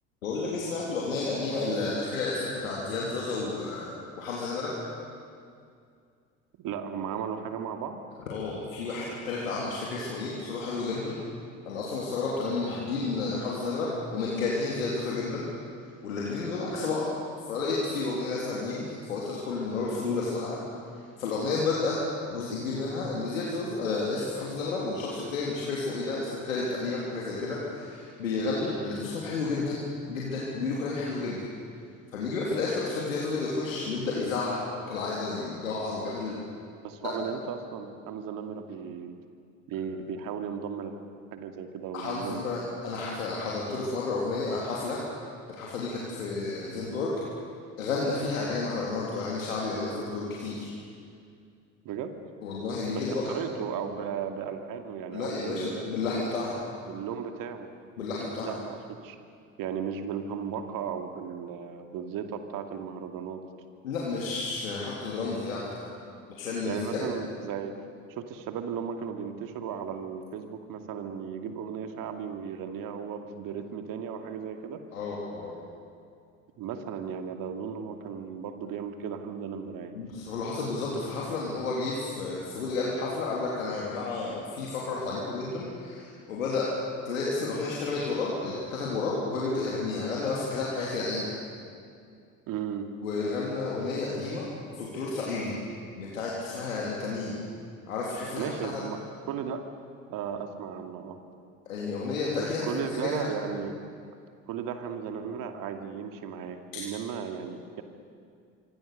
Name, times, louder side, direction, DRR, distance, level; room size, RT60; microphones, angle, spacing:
voice 1, 0.2-3.9 4.2-4.7 8.3-11.2 11.7-15.5 16.0-17.1 17.5-20.6 21.2-22.0 22.3-29.8 30.1-31.4 32.1-34.6 34.9-36.4 37.0-37.1 41.9-45.0 45.5-47.1 47.8-50.7 52.4-53.2 55.1-56.6 58.0-58.6 63.8-65.9 66.4-67.0 74.9-75.5 80.0-86.7 87.1-91.3 93.0-94.5 94.8-95.6 96.0-97.4 97.9-98.4 101.7-103.3 106.7-106.8, left 3 dB, 85° left, -5 dB, 3.5 m, -31 dB
voice 2, 6.6-8.0 36.8-39.2 39.7-40.9 41.3-42.5 51.8-52.1 52.9-55.8 56.9-57.7 58.4-59.2 59.6-63.4 66.6-67.8 68.1-74.8 76.6-79.9 92.5-92.9 98.4-99.0 99.3-99.6 100.1-101.2 102.4-103.7 104.5-107.8, right 7 dB, 55° right, 6 dB, 2.6 m, -35 dB
26.5 x 25.0 x 6.9 m, 2.3 s
hypercardioid pair, 60°, 39 cm